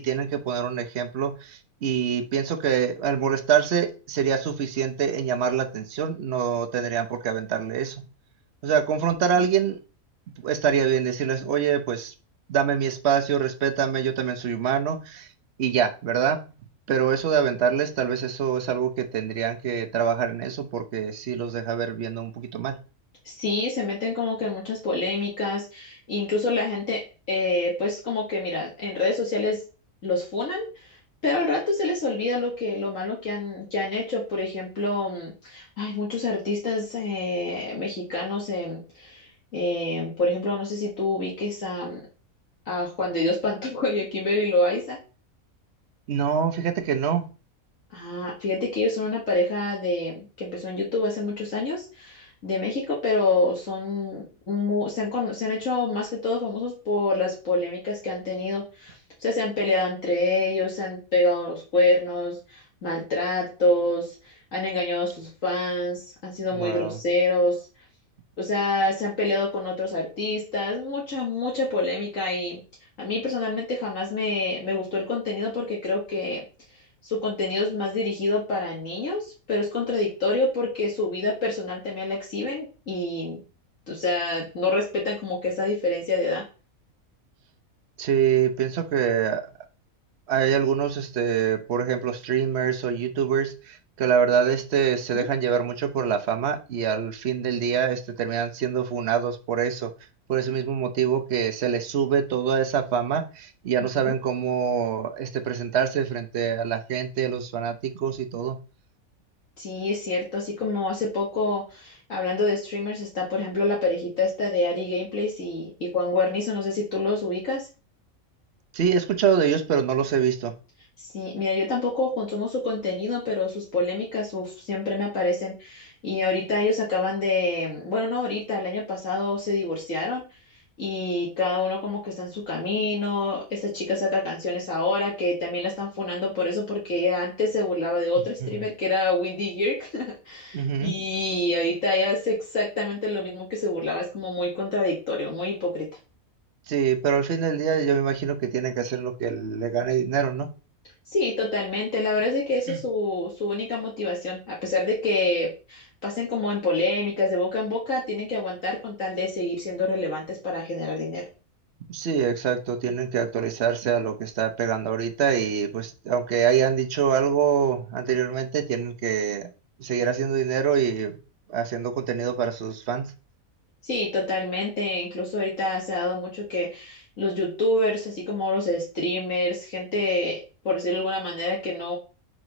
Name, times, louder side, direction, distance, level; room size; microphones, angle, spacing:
voice 1, 0.0-8.0 8.6-9.8 10.4-12.1 12.5-15.3 15.6-16.4 16.9-22.8 46.1-47.2 66.5-67.0 88.0-89.4 90.3-99.9 100.3-108.6 118.7-120.5 138.4-138.5 140.5-140.9 146.7-150.5 152.7-152.8 161.9-169.5 169.8-171.2 171.5-173.1, right 8 dB, 55° right, 1.0 m, -25 dB
voice 2, 23.2-29.6 30.0-31.0 31.2-42.0 42.7-45.0 47.9-67.6 68.4-72.6 73.0-76.4 77.0-83.4 83.9-86.4 95.1-95.3 104.1-104.2 109.6-117.7 121.0-130.2 130.8-145.9 151.1-161.3 173.8-182.0, left 2 dB, 60° left, 2.0 m, -27 dB
4.9 x 4.8 x 5.2 m
omnidirectional pair, 1.5 m